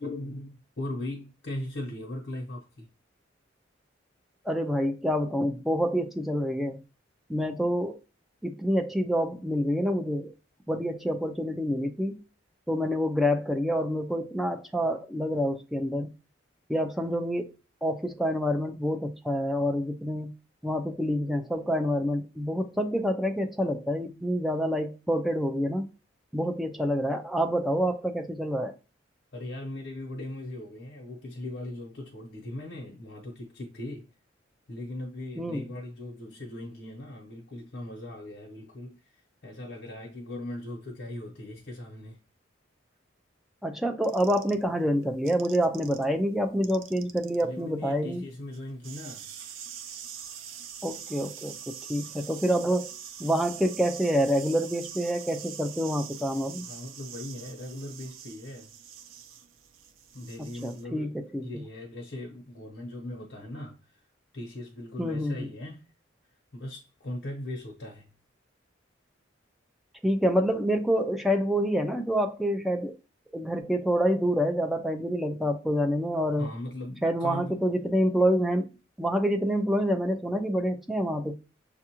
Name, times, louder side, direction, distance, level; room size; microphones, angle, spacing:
voice 1, 0.0-2.9 29.3-34.1 34.7-42.2 47.4-49.3 56.6-58.7 60.1-64.1 64.3-65.9 66.5-68.1 76.4-77.6, left 1 dB, 60° left, 0.9 m, -39 dB
voice 2, 4.5-6.8 7.3-8.0 8.4-10.3 10.7-12.2 12.7-16.1 16.7-17.5 17.8-20.3 20.6-25.9 26.3-28.8 35.4-35.7 43.6-48.2 50.8-52.9 53.2-56.7 60.6-61.5 65.0-65.5 70.0-73.0 73.3-76.5 77.0-78.7 79.0-81.3, equal, ahead, 0.4 m, -27 dB
wind-up toy, 44.0-46.1 46.3-60.8, right 8 dB, 90° right, 0.4 m, -44 dB
6.7 x 2.4 x 2.9 m
head